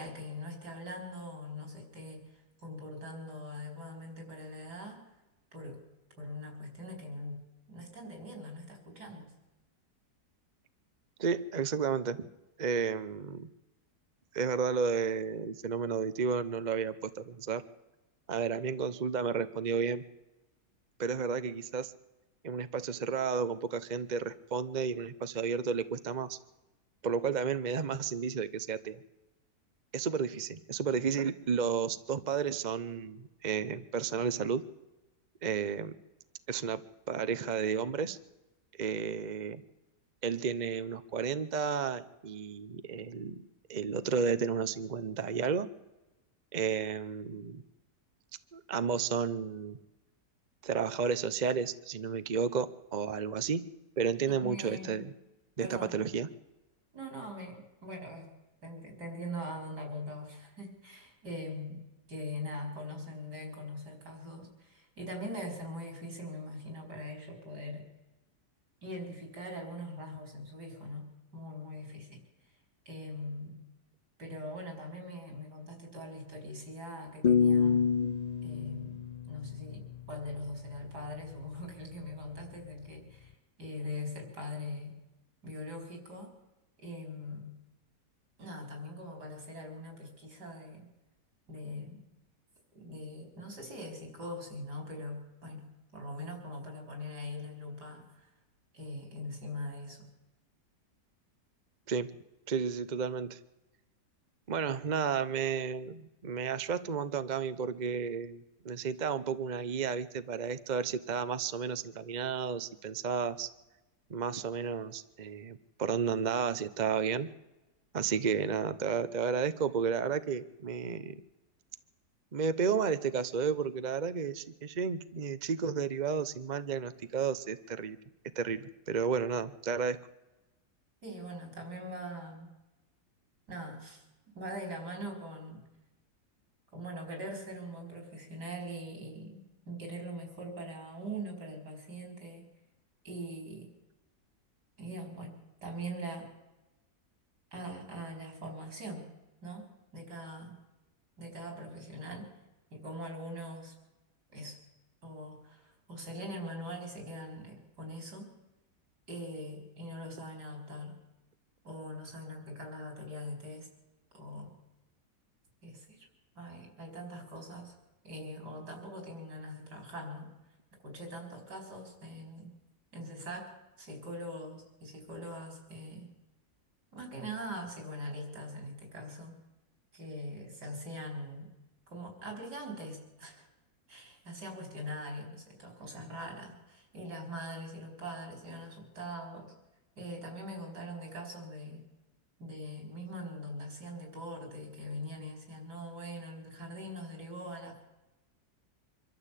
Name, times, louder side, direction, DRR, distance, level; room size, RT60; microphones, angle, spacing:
voice 1, 0.0-2.3 2.6-5.0 5.5-5.8 6.2-7.4 7.7-9.3 54.2-55.1 55.6-56.0 56.9-58.3 58.6-61.8 62.1-67.9 68.8-72.2 72.9-73.6 74.2-77.9 78.4-83.3 83.6-85.0 85.4-86.3 86.8-87.6 88.4-90.9 91.5-92.0 92.7-95.7 95.9-98.3 98.7-100.1 131.0-132.5 133.5-134.0 134.3-135.6 136.7-142.4 143.0-143.7 144.8-145.3 145.6-146.3 147.5-149.1 149.4-150.5 151.2-152.3 152.7-153.7 154.3-154.6 155.0-158.3 159.1-161.0 161.6-163.7 164.1-164.5 165.6-166.1 166.3-167.7 168.0-170.3 170.8-172.5 172.9-173.5 173.8-176.1 176.9-179.4 179.9-181.5 181.9-183.5 183.9-189.5 190.0-191.8 192.4-197.8, equal, 75° right, 3 dB, 5.0 m, -42 dB
voice 2, 11.2-12.2 12.6-13.5 14.3-17.6 18.3-20.0 21.0-21.9 22.4-26.4 27.0-29.0 29.9-34.6 35.4-35.9 36.5-36.8 37.1-38.2 38.8-39.6 40.2-45.7 46.5-47.6 48.5-49.8 50.6-53.7 54.0-55.1 55.6-56.3 101.9-102.1 102.5-103.4 104.5-113.5 114.1-117.3 117.9-121.1 122.3-128.0 128.4-130.0, right 6 dB, 40° right, 13 dB, 0.7 m, -32 dB
sound 1, 77.2-80.2, left 6 dB, 60° left, 0.4 m, -28 dB
25.0 x 13.0 x 8.3 m, 1.0 s
omnidirectional pair, 1.8 m